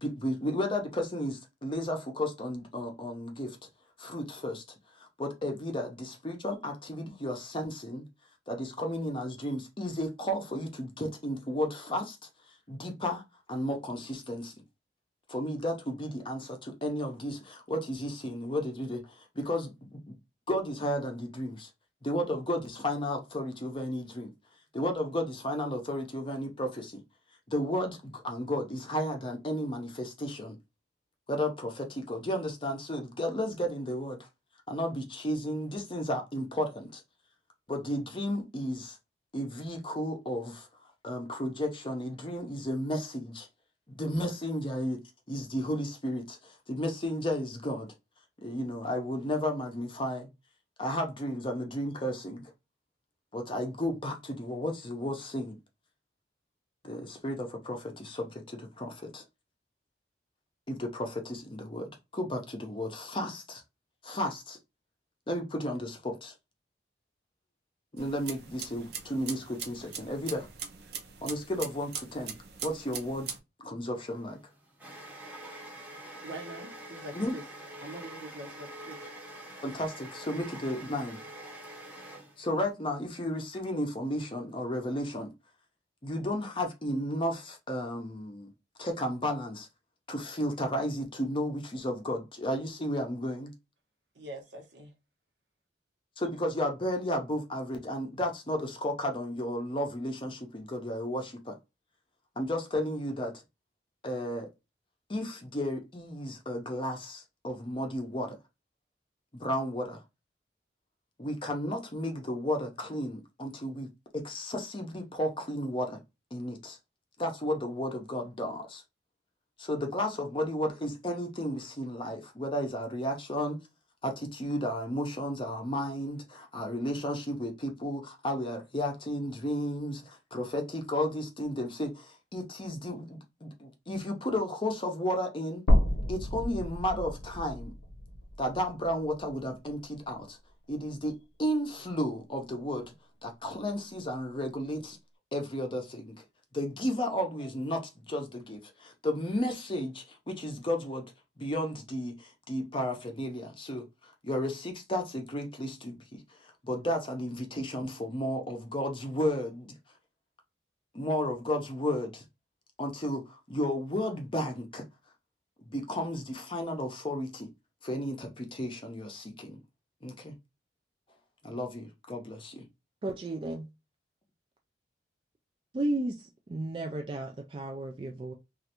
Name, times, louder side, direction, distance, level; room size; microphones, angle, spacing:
voice 1, 0.0-3.6 4.0-4.6 5.0-8.0 8.5-12.2 12.7-13.2 13.5-14.6 15.3-20.1 20.5-21.7 22.0-24.3 24.7-27.0 27.5-30.6 31.3-34.2 34.7-37.0 37.7-39.0 39.3-40.7 41.0-43.5 44.0-45.0 45.3-47.9 48.4-50.3 50.8-52.5 53.3-55.6 56.8-59.2 60.7-63.6 64.0-64.6 65.3-66.3 67.9-70.5 71.2-73.3 73.6-74.4 77.1-77.3 79.6-81.2 82.4-85.3 86.0-88.5 88.8-89.7 90.1-93.5 96.2-101.6 102.4-103.3 104.0-104.5 105.1-108.4 109.3-110.0 111.2-113.9 114.1-116.0 116.3-116.8 117.2-118.8 119.6-123.6 124.0-135.6 136.1-137.7 138.4-140.4 140.7-142.9 143.2-145.0 145.3-146.2 146.5-151.0 151.4-159.7 160.9-162.2 162.8-164.8 165.6-167.5 167.8-169.6 170.0-170.3 171.4-172.7, left 1 dB, 30° left, 0.6 m, -33 dB
sound 1, 68.0-73.4, right 7 dB, 65° right, 0.6 m, -41 dB
sound 2, 74.0-82.7, right 1 dB, 10° right, 0.8 m, -45 dB
voice 2, 76.2-77.4 77.8-79.0 94.1-94.9, right 1 dB, 85° right, 1.0 m, -43 dB
sound 3, 135.7-139.8 140.2-140.3 141.7-141.8, left 1 dB, 85° left, 0.7 m, -29 dB
voice 3, 173.0-173.7 175.7-178.3, right 2 dB, 30° right, 0.3 m, -34 dB
3.1 x 2.4 x 2.8 m
head